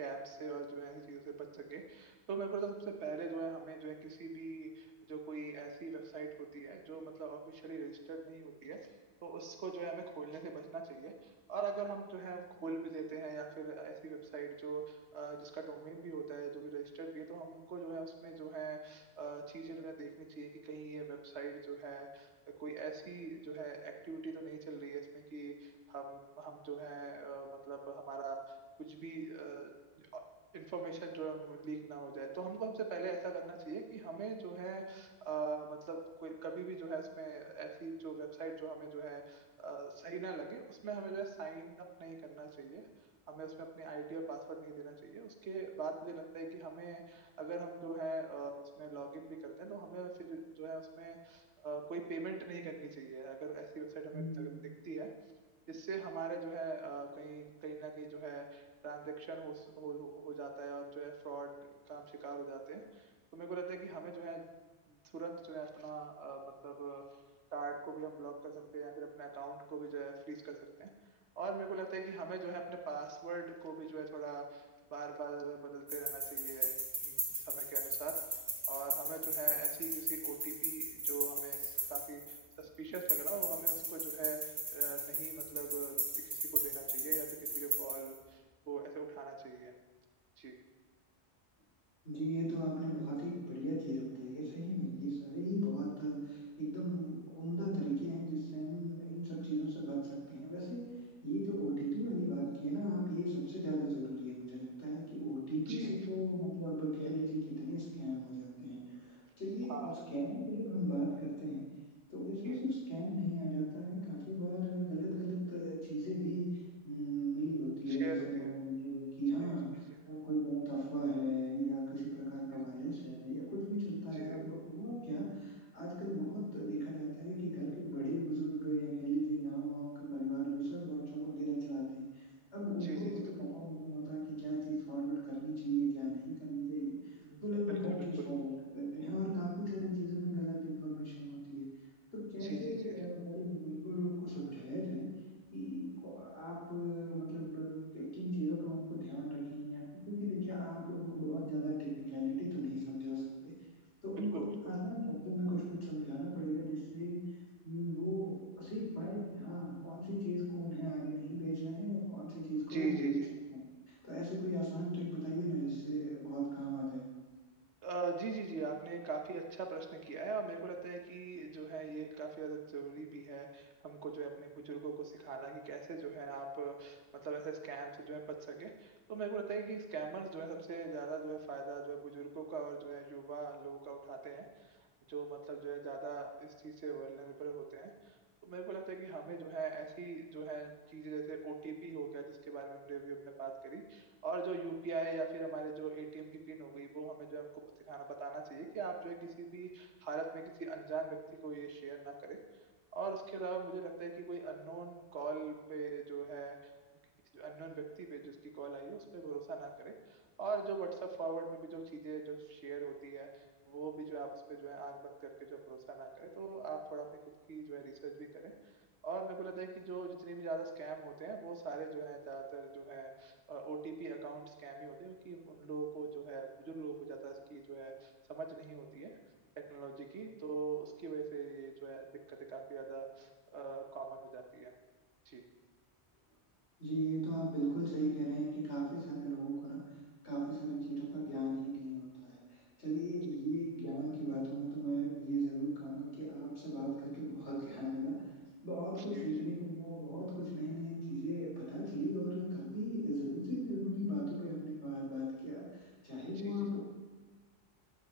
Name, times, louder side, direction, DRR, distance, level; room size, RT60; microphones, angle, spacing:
voice 1, 0.0-8.8 9.2-22.3 22.6-29.7 30.1-30.2 30.5-42.8 43.3-54.5 54.8-55.1 55.7-64.4 64.9-67.0 67.5-70.9 71.4-76.7 77.0-86.0 86.2-89.7 90.4-90.6 105.5-106.0 109.7-110.0 112.4-112.6 117.9-118.5 119.4-119.6 122.5-122.6 124.1-124.4 132.8-133.3 137.2-137.4 137.7-138.3 142.4-142.9 154.2-154.7 162.7-163.1 167.8-184.8 185.1-188.2 188.4-197.5 197.9-201.2 201.4-202.4 202.9-206.7 207.3-217.1 217.5-218.8 219.0-229.1 229.6-234.7 235.3-235.4 249.1-249.4 256.4-256.7, right 4 dB, 80° right, 4 dB, 1.3 m, -43 dB
voice 2, 54.1-54.5 92.0-100.8 101.2-111.6 112.1-119.7 120.1-132.2 132.5-137.0 137.4-141.7 142.1-145.1 145.5-153.5 154.0-157.2 157.6-163.1 163.5-167.1 236.8-239.8 240.2-248.1 248.6-256.8, right 1 dB, 80° left, -5 dB, 3.8 m, -38 dB
sound 1, 75.9-82.5 82.9-88.2, right 2 dB, 55° right, 2.1 m, -36 dB
13.5 x 8.0 x 4.3 m, 1.3 s
omnidirectional pair, 1.1 m